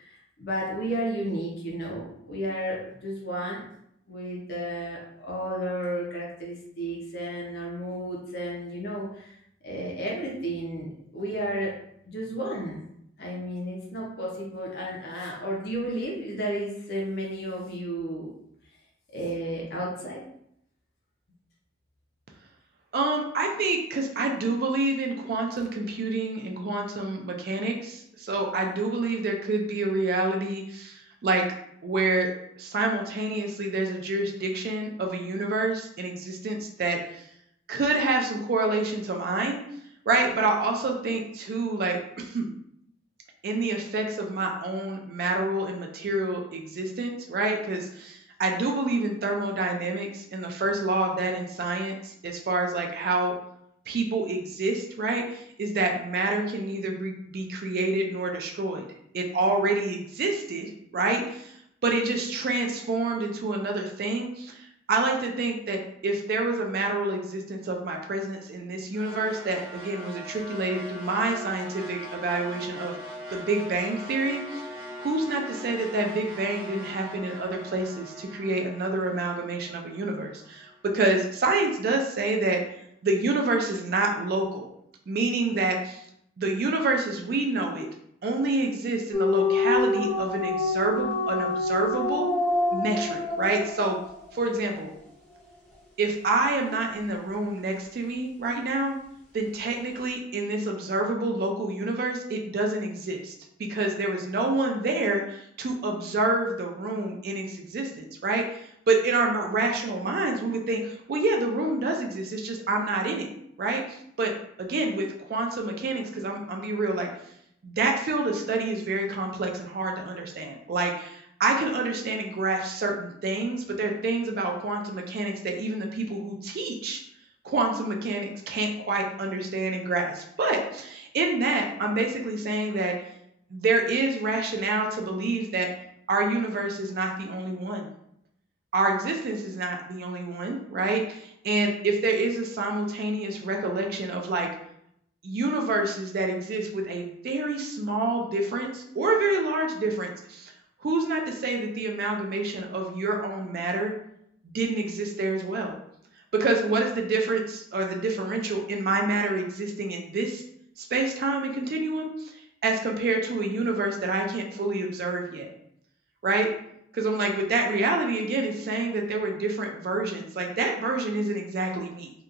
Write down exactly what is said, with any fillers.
But we are unique, you know. We are just one with uh, all our characteristics and our moods and, you know, uh, everything. We are just one. I mean, it's not possible. And uh, or do you believe there is uh, many of you uh, outside? Um, I think because I do believe in quantum computing and quantum mechanics, so I do believe there could be a reality like where simultaneously there's a jurisdiction of a universe in existence that could have some correlation to mine, right? But I also think too, like in the effects of my own material and material existence, right? Because I do believe in thermodynamics and the first law of that in science, as far as like how people exist, right? Is that matter can neither be be created nor destroyed. It already existed, right? But it just transformed into another thing. I like to think that if there was a material existence of my presence in this universe that again was articulated through my scientific evaluation of the Big Bang theory, who's not to say that that Big Bang didn't happen in other places to create another amalgamation of a universe? Because science does say that the universe is not local, meaning that the universe as we know it only exists in the locality of an observable, an observable metric, right? So, for example, if I am not in the room next to me right now, then technically in this observable local universe, it doesn't exist because there was no one there to observe the room in its existence, right? But in our m- rational minds, we would think, well, yeah, the room does exist. It's just I'm not in it, right? But again, with quantum mechanics, because I'm I'm be real, like that field of study is very complex and hard to understand. Like I can understand and grasp certain things, but there are things about quantum mechanics that even the people who teach quantum mechanics can't quite understand and grasp. But in that, I'm basically saying that there is rationale to believe that our universe is not the only one. Our existence is not the only one, right? And if there is a simultaneous recollection of like universes that exist with a very small difference or a very large difference, who's not to say that the amalgamation of your own matter didn't exist there as well? Because what is the difference or the differential in my matter existing in this space time and continuum as compared to a universe that I can't fully observe yet, right? Because I'm like, with that reality, again, it's saying that there were different versions. Like that version isn't exactly me.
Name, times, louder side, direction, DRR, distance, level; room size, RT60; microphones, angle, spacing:
voice 1, 0.0-3.6 4.1-9.3 9.6-11.7 12.1-12.8 13.2-18.3 19.1-20.2, right 1 dB, 55° left, -3 dB, 0.6 m, -32 dB
voice 2, 22.9-31.5 31.8-32.3 32.6-37.3 37.7-39.6 40.1-42.5 43.4-53.3 53.9-58.9 59.1-73.0 73.3-74.7 75.0-82.6 83.0-84.7 85.1-86.0 86.4-87.9 88.2-92.3 92.7-94.0 94.3-94.9 96.0-99.0 99.3-103.3 103.6-113.3 113.6-117.1 117.6-127.0 127.4-133.0 133.5-135.7 136.1-137.9 138.7-144.5 145.2-150.5 150.8-153.9 154.4-155.7 156.3-160.4 160.8-165.5 166.2-166.5 166.9-172.1, right 2 dB, 55° right, 2 dB, 0.3 m, -27 dB
sound 1, 68.9-81.2, left 1 dB, 25° right, 0.7 m, -41 dB
sound 2, 89.1-94.4, left 3 dB, 10° left, 0.6 m, -26 dB
2.8 x 2.3 x 2.4 m, 0.72 s
head